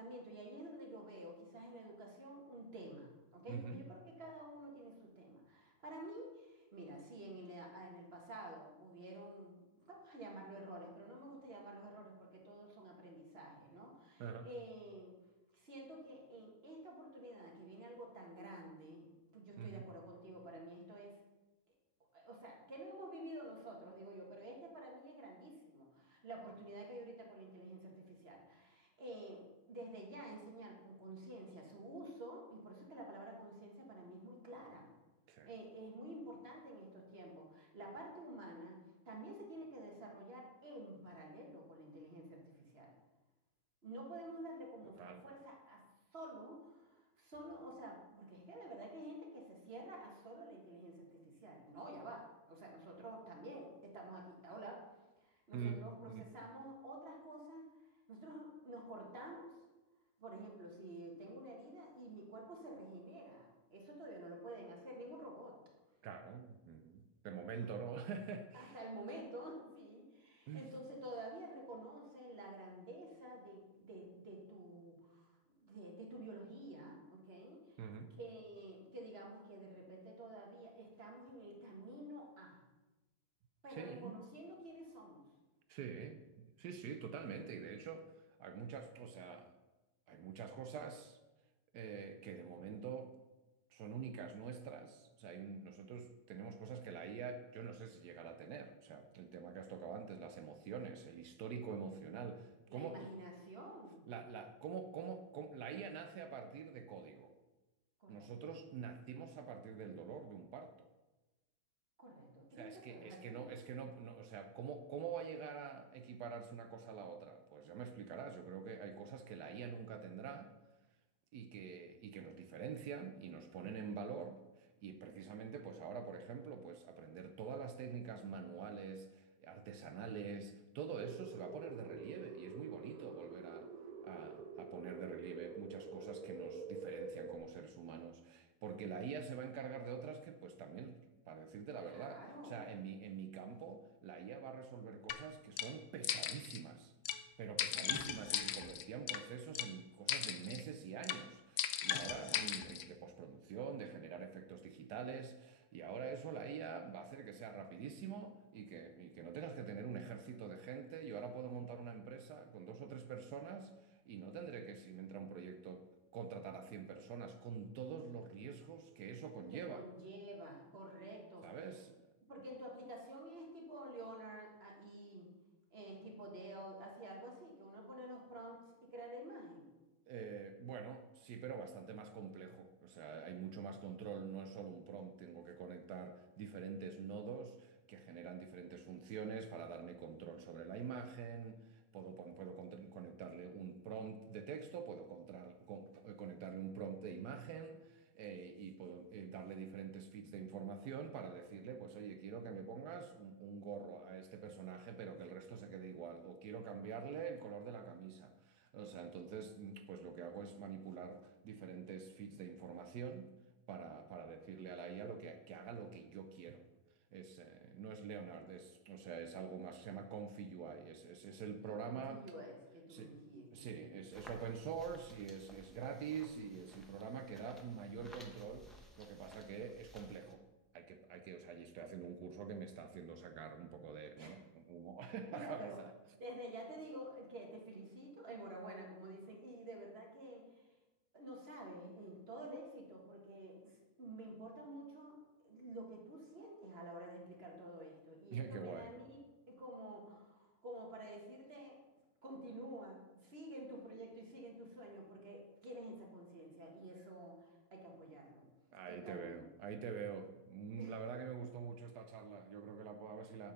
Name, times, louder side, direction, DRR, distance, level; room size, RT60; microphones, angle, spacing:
voice 1, 0.0-15.2 15.5-21.2 22.1-34.9 35.4-42.9 43.8-45.8 46.1-57.7 58.1-59.6 60.2-65.6 67.5-67.7 68.5-77.8 78.2-82.6 83.6-85.3 102.7-104.1 108.0-108.3 112.0-113.5 141.8-142.6 147.7-148.0 169.5-171.6 172.3-175.3 175.7-179.7 221.6-224.1 234.2-234.4 235.3-235.8 236.2-240.7 241.1-249.2 249.5-251.8 252.2-258.5 258.9-259.5 260.8-261.0, right 1 dB, 40° right, 0 dB, 1.8 m, -51 dB
voice 2, 3.5-3.8 14.2-14.5 19.6-19.8 35.3-35.5 45.0-45.2 55.5-56.3 66.0-68.7 70.5-70.7 77.8-78.1 83.7-84.2 85.7-89.5 90.1-91.2 91.7-93.1 93.7-103.1 104.1-107.3 108.1-110.9 112.6-120.5 121.3-133.7 134.0-141.0 141.3-146.9 147.4-165.8 166.1-169.8 171.4-172.0 180.1-213.3 213.7-216.6 217.1-222.2 222.9-223.1 223.5-230.4 230.7-235.9 248.3-248.9 258.7-263.5, right 6 dB, 90° right, 8 dB, 1.2 m, -46 dB
sound 1, 131.0-137.4, right 5 dB, 65° right, 1.2 m, -48 dB
sound 2, 145.1-145.2 145.6-145.7 146.0-146.6 147.1-147.2 147.6-149.2 149.6-149.7 150.1-150.6 151.0-151.2 151.6-152.9, left 9 dB, 75° left, 0.6 m, -38 dB
sound 3, 224.1-230.3, equal, ahead, 0.7 m, -60 dB
8.4 x 4.4 x 6.7 m, 1.1 s
omnidirectional pair, 1.7 m